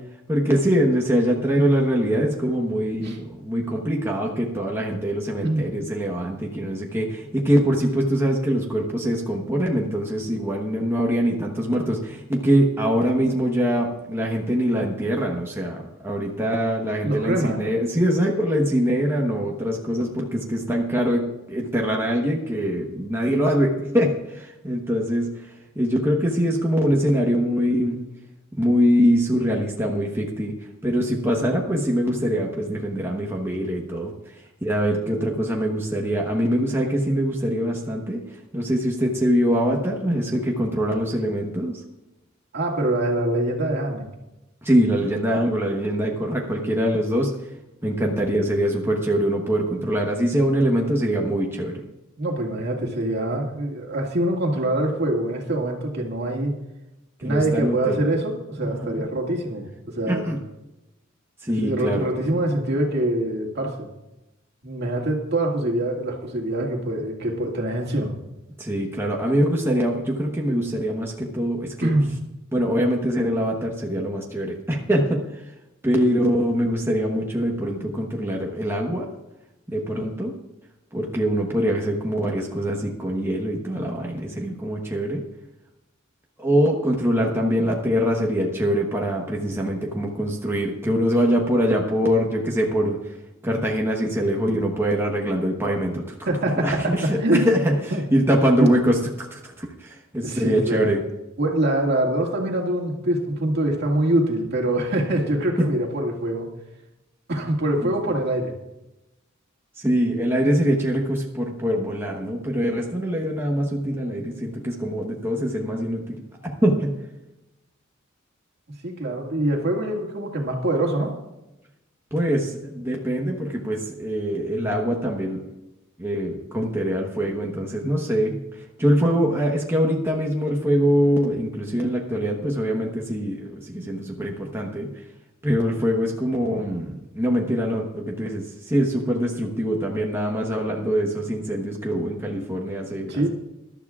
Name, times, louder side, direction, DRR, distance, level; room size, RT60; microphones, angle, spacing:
voice 1, 0.3-25.5 25.7-28.0 28.6-30.5 30.8-38.2 38.5-41.8 44.6-47.3 47.8-51.8 57.2-58.1 58.6-59.1 60.1-60.4 61.4-62.1 68.6-71.9 72.5-75.5 75.8-79.1 79.7-80.3 80.9-85.2 86.4-93.1 93.4-96.0 96.6-97.8 98.1-101.0 105.6-105.7 107.8-107.9 109.8-116.9 122.1-125.4 126.0-134.9 135.4-143.3, equal, 10° right, -1 dB, 1.1 m, -23 dB
voice 2, 17.0-17.6 42.5-44.0 52.2-56.6 57.2-60.3 61.5-63.9 64.6-68.2 71.8-72.1 96.3-97.5 97.9-98.0 98.6-98.8 100.2-100.9 101.4-106.5 107.3-108.5 118.8-121.2 143.1-143.3, right 1 dB, 55° right, 0 dB, 2.1 m, -24 dB
21.0 x 12.0 x 2.4 m, 0.96 s
head